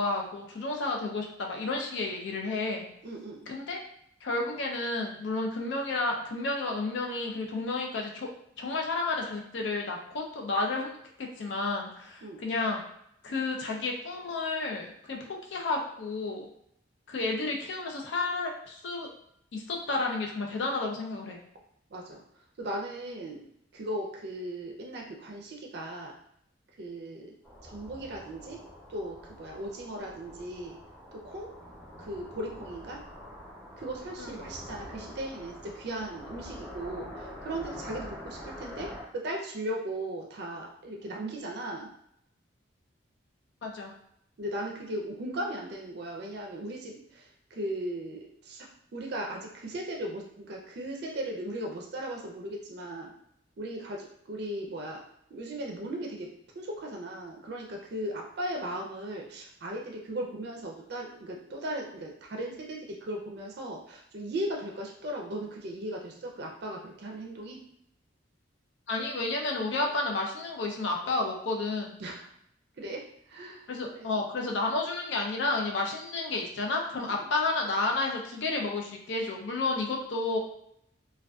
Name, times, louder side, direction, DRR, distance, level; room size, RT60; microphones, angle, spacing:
voice 1, 0.0-2.8 3.5-3.8 4.2-8.3 8.6-10.9 11.2-12.8 13.2-16.5 17.1-19.1 19.5-21.4 34.2-34.3 43.6-43.9 68.9-72.0 73.7-80.4, left 3 dB, 65° left, 1 dB, 0.4 m, -31 dB
voice 2, 3.0-3.5 12.2-12.4 21.9-22.2 22.6-23.4 23.7-26.1 26.8-27.3 27.6-28.6 28.9-30.7 31.1-31.5 32.0-33.0 33.8-41.9 44.4-48.7 48.9-53.1 53.6-55.0 55.3-56.3 56.6-67.6 72.0-72.3 72.8-74.0 74.4-74.5, right 1 dB, 55° right, 0 dB, 0.4 m, -37 dB
sound 1, 27.4-39.0, equal, ahead, 0.6 m, -45 dB
2.5 x 2.2 x 2.2 m, 0.72 s
head